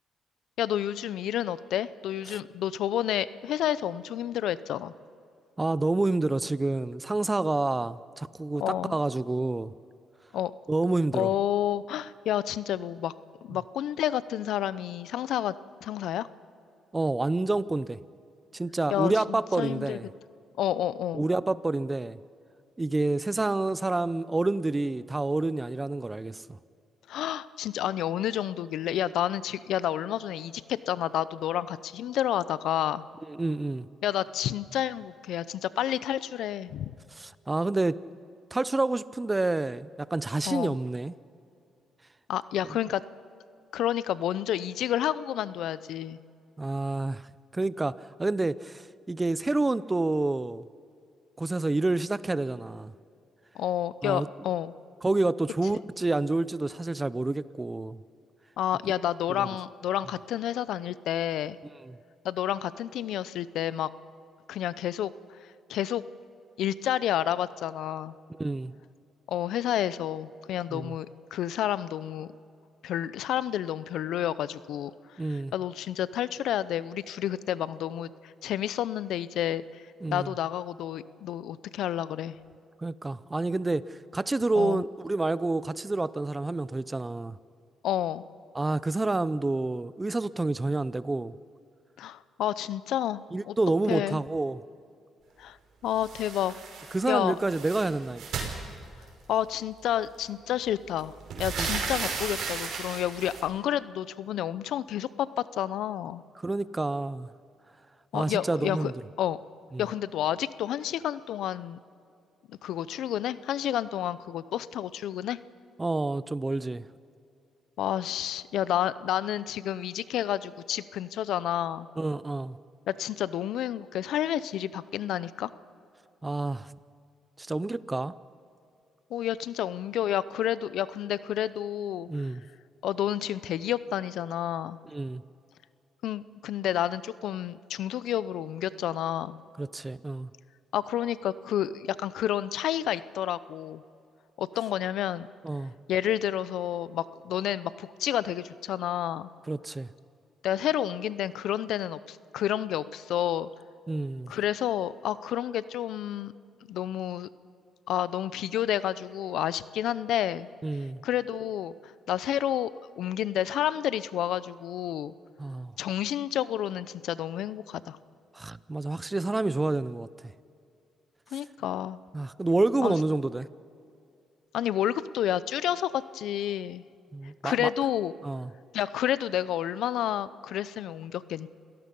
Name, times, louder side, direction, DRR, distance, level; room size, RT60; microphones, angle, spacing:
voice 1, 0.6-4.9 8.6-9.0 10.3-10.5 11.1-13.1 13.4-15.5 15.8-16.3 18.9-20.0 20.6-21.3 27.1-33.0 34.0-36.9 40.5-40.8 42.3-43.0 43.7-46.2 53.5-54.8 58.6-61.6 62.2-63.9 64.5-65.1 65.7-66.0 66.6-68.1 69.3-72.3 72.8-74.9 75.5-82.3 84.6-84.8 87.8-88.2 92.0-93.6 93.9-94.2 95.4-95.6 95.8-96.5 97.1-97.3 99.3-101.1 101.4-105.3 105.6-106.2 108.1-108.9 109.2-109.4 109.8-111.8 112.5-115.4 117.8-121.9 122.9-125.5 129.1-132.1 132.8-134.8 136.0-139.4 140.7-143.8 144.4-145.3 145.9-149.3 150.4-153.5 154.3-156.3 156.6-157.3 157.9-160.5 161.0-162.7 163.0-165.1 165.8-168.0 171.3-172.0 172.8-172.9 174.5-176.8 177.4-178.1 178.7-181.5, left 11 dB, 80° left, 17 dB, 0.6 m, -30 dB
voice 2, 5.6-9.7 10.7-11.3 16.9-18.0 18.5-20.1 21.1-22.2 22.8-26.4 33.3-33.9 37.2-38.0 38.5-41.1 42.7-42.8 46.6-47.3 47.5-50.6 51.4-52.9 54.0-54.3 55.0-58.0 59.3-59.5 61.8-62.0 68.3-68.7 70.7-70.9 75.2-75.5 80.0-80.3 82.8-87.4 88.5-91.3 93.3-94.6 96.9-98.2 101.6-101.7 106.4-107.3 108.1-108.9 109.7-109.9 115.8-116.9 122.0-122.6 126.2-126.7 127.4-128.1 132.1-132.4 134.8-135.2 139.6-140.3 145.4-145.7 149.5-149.9 153.9-154.3 160.6-161.0 165.4-165.7 168.3-170.1 172.1-173.5 177.1-177.7 178.2-178.5, right 2 dB, 20° right, 17 dB, 0.6 m, -28 dB
sound 1, 96.0-97.0 97.3-99.3 100.2-100.3 100.7-103.4, right 5 dB, 75° right, 5.8 m, -35 dB
27.5 x 18.0 x 5.4 m, 2.5 s
cardioid pair, 90°, 0 cm